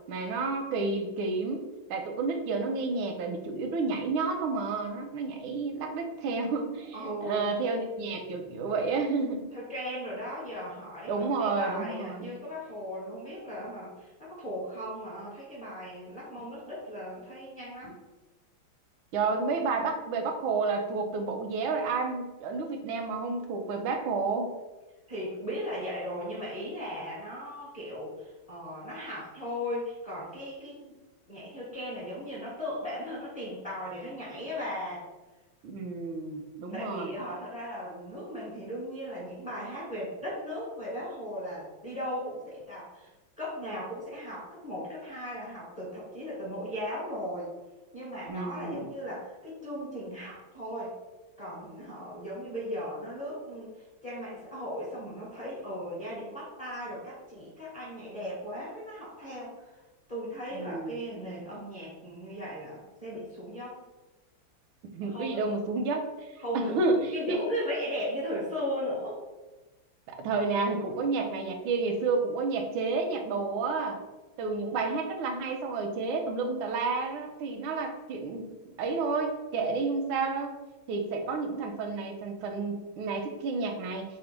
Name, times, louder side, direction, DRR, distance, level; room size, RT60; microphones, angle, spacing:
voice 1, 0.1-1.6 1.9-9.5 11.1-12.3 19.1-24.5 35.6-37.1 48.3-48.9 60.5-61.0 64.9-67.5 70.1-74.0 74.4-78.5 78.8-80.6 80.9-84.0, right 4 dB, 85° right, 5 dB, 1.4 m, -30 dB
voice 2, 6.9-7.6 9.5-18.0 25.1-30.9 31.3-35.1 36.7-43.1 43.4-47.5 47.9-51.0 51.4-53.8 54.0-59.5 60.1-63.8 65.0-65.6 66.4-69.2, equal, 30° left, -7 dB, 0.6 m, -37 dB
3.5 x 2.2 x 4.4 m, 1.1 s
omnidirectional pair, 2.2 m